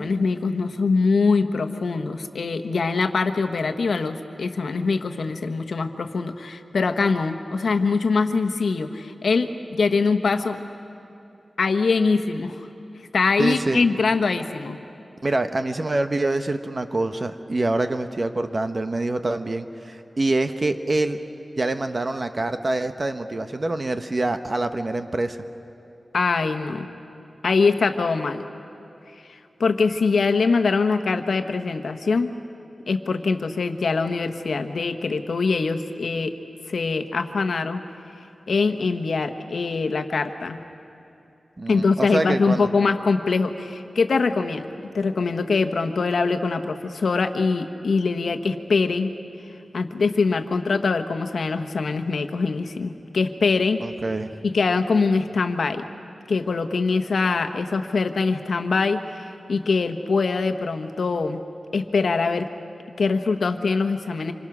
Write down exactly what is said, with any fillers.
exámenes médicos no son muy profundos. Eh, ya en la parte operativa los exámenes médicos suelen ser mucho más profundos, pero acá no, o sea, es mucho más sencillo. Él ya tiene un paso ahí enísimo, está ahí sí, sí. entrando ahísimo. Mira, a mí se me había olvidado decirte una cosa y ahora que me estoy acordando, él me dijo también, y es que él ya le mandaron la carta esta de motivación de la universidad a la primera empresa. Ay, no, ahí está todo mal. Porque si ya le mandaron la carta de presentación, es porque entonces ya la universidad decretó y ellos eh, se afanaron en enviar eh, la carta. Entonces o sea ahí va a ser un poco más complejo. ¿Qué te recomiendo? Te recomiendo que de pronto él hable con la profesora y, y le diga que esperen antes de firmar contrato a ver cómo salen los exámenes médicos en ISIM. Que esperen okay. y que hagan como un stand-by, que coloquen esa, esa oferta en stand-by y que él pueda de pronto esperar a ver qué resultados tienen los exámenes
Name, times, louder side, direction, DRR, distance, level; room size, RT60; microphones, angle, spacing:
voice 1, 0.0-10.6 11.6-12.5 13.1-14.8 26.1-26.9 27.4-28.4 29.3-32.3 32.9-36.4 36.7-37.8 38.5-40.6 41.7-44.7 44.9-49.1 49.7-53.8 54.4-55.8 56.3-61.4 61.7-62.5 63.0-64.3, left 4 dB, 80° left, 7 dB, 1.2 m, -23 dB
voice 2, 13.4-13.8 15.2-21.2 21.6-25.4 41.6-42.7 53.8-54.3, right 2 dB, 35° right, 8 dB, 0.9 m, -25 dB
27.0 x 25.5 x 6.1 m, 2.8 s
wide cardioid pair, 105°, 0 cm